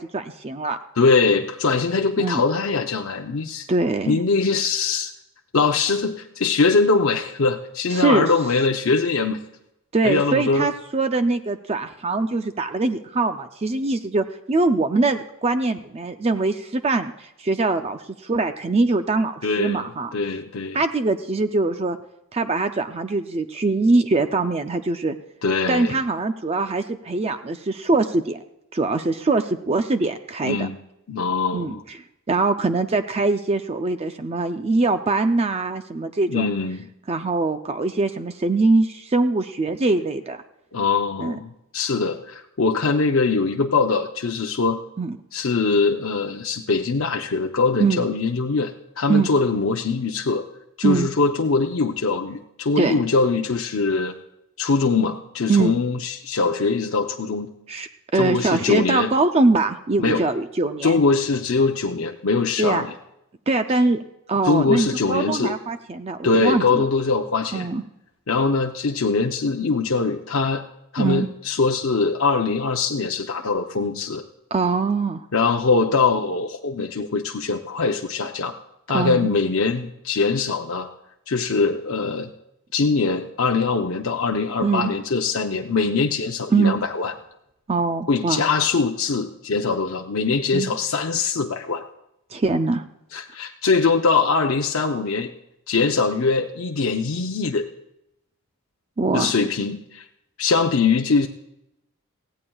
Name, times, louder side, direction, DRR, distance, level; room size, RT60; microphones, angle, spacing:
voice 1, 0.0-0.8 2.2-2.4 3.7-4.2 7.9-8.3 9.9-20.1 20.7-22.0 22.3-25.2 25.7-28.4 28.7-30.7 31.5-31.8 32.3-36.5 37.1-40.4 41.2-41.4 45.0-45.2 47.8-48.0 49.1-49.3 50.8-51.1 52.8-52.9 55.5-55.8 57.7-61.0 62.6-62.8 63.5-64.0 64.3-66.8 67.5-67.8 71.0-71.3 74.5-75.2 78.9-79.3 84.6-84.9 86.5-86.8 87.7-88.4 90.5-90.7 92.3-92.8 99.0-99.3, right 3 dB, 25° right, 8 dB, 0.4 m, -22 dB
voice 2, 1.0-3.7 4.1-5.1 5.5-9.4 10.0-10.7 19.4-20.8 25.4-26.0 30.4-30.8 31.1-31.8 36.3-36.9 40.7-44.8 45.3-50.5 50.8-54.2 54.6-57.5 58.1-59.1 60.0-60.2 60.8-62.9 64.4-65.6 66.2-67.7 68.3-70.6 70.9-74.2 75.3-78.6 78.9-80.9 81.3-82.3 82.7-87.1 88.1-91.8 93.1-95.3 95.7-97.7 99.1-100.0 100.4-101.3, left 4 dB, 60° left, 3 dB, 0.6 m, -22 dB
19.5 x 15.5 x 2.3 m, 0.85 s
head